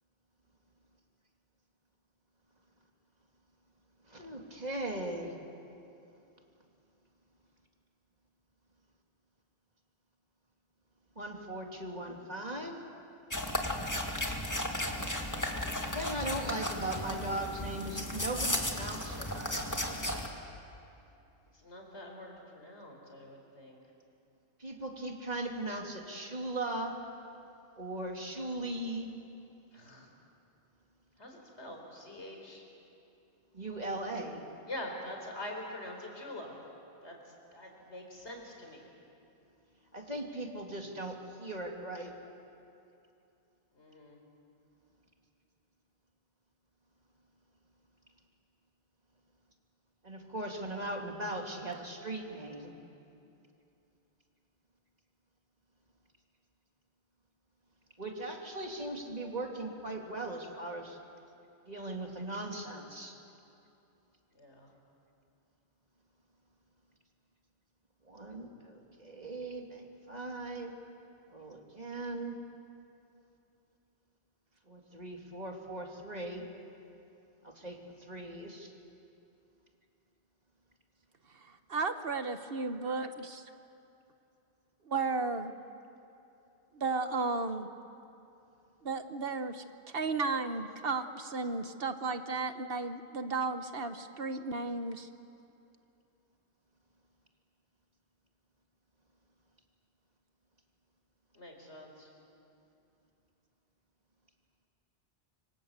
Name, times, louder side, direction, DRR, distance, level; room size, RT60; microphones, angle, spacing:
voice 1, 4.1-5.3 11.2-12.8 15.8-19.6 19.9-20.0 24.6-27.0 27.8-29.1 33.5-34.4 39.9-42.1 50.0-52.7 58.0-61.0 61.7-63.2 68.0-70.7 71.3-72.4 74.7-76.5 77.4-78.7, right 1 dB, 35° right, 1 dB, 2.7 m, -39 dB
Trichosurus vulpecula Eating, 13.3-20.3, left 1 dB, 15° left, 2.2 m, -35 dB
voice 2, 21.6-23.8 29.7-30.1 31.2-32.6 34.7-36.5 37.0-37.2 37.5-38.8 43.8-44.2 64.4-64.7 101.3-102.1, left 1 dB, 75° left, 1 dB, 4.7 m, -45 dB
voice 3, 81.3-83.4 84.9-85.5 86.7-87.7 88.8-95.1, right 3 dB, 55° right, 9 dB, 1.2 m, -34 dB
26.5 x 25.0 x 8.1 m, 2.8 s
omnidirectional pair, 1.1 m